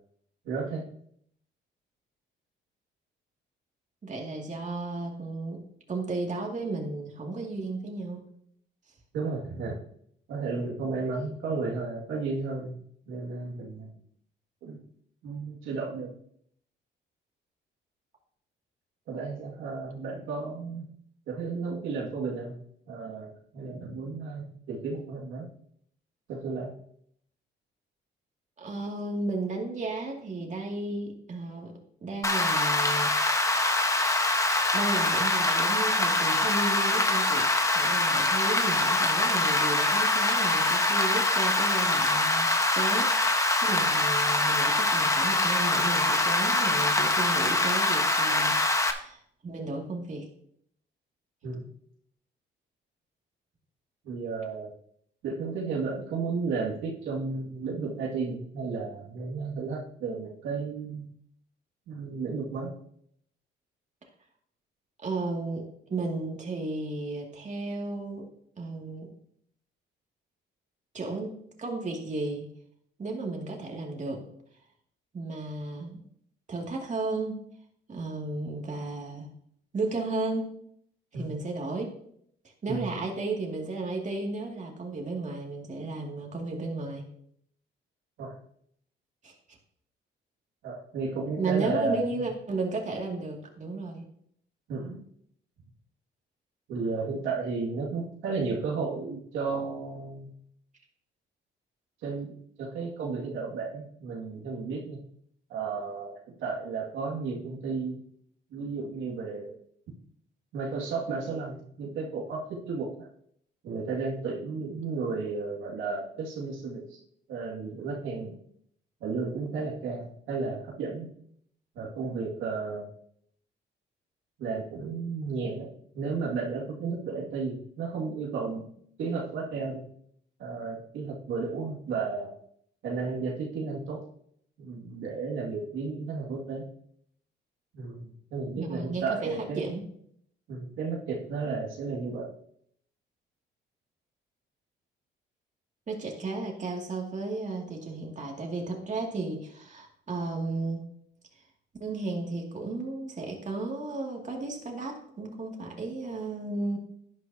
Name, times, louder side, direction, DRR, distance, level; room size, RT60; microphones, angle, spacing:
voice 1, 0.4-0.9 9.1-9.8 10.3-12.8 13.1-14.0 14.6-14.8 15.2-16.1 19.1-20.9 21.3-22.6 22.9-25.5 26.3-26.7 51.4-51.7 54.0-54.7 55.2-61.1 61.9-62.7 81.1-81.3 82.7-82.9 88.2-88.4 90.6-92.0 94.7-95.0 96.7-100.3 102.0-105.0 105.5-108.0 108.5-109.6 110.5-113.1 113.6-117.0 117.3-118.4 119.0-121.1 121.8-122.9 124.4-128.7 129.0-129.8 130.4-132.3 132.8-134.0 134.6-136.7 137.7-139.7 140.5-142.3, right 4 dB, 90° right, -3 dB, 2.3 m, -33 dB
voice 2, 4.0-5.6 5.9-8.2 28.6-31.7 32.0-33.1 34.7-37.5 37.7-48.6 48.9-50.3 65.0-68.3 68.6-69.1 70.9-72.5 73.0-74.2 75.1-76.0 76.5-77.5 77.9-79.3 79.7-80.5 81.1-82.0 82.6-87.0 89.2-89.4 91.4-94.0 138.5-139.8 145.9-150.8 151.8-156.8, right 3 dB, 35° right, 0 dB, 2.5 m, -34 dB
Rain, 32.2-48.9, left 2 dB, 15° left, 1.3 m, -24 dB
11.5 x 9.7 x 2.9 m, 0.67 s
cardioid pair, 90°, 20 cm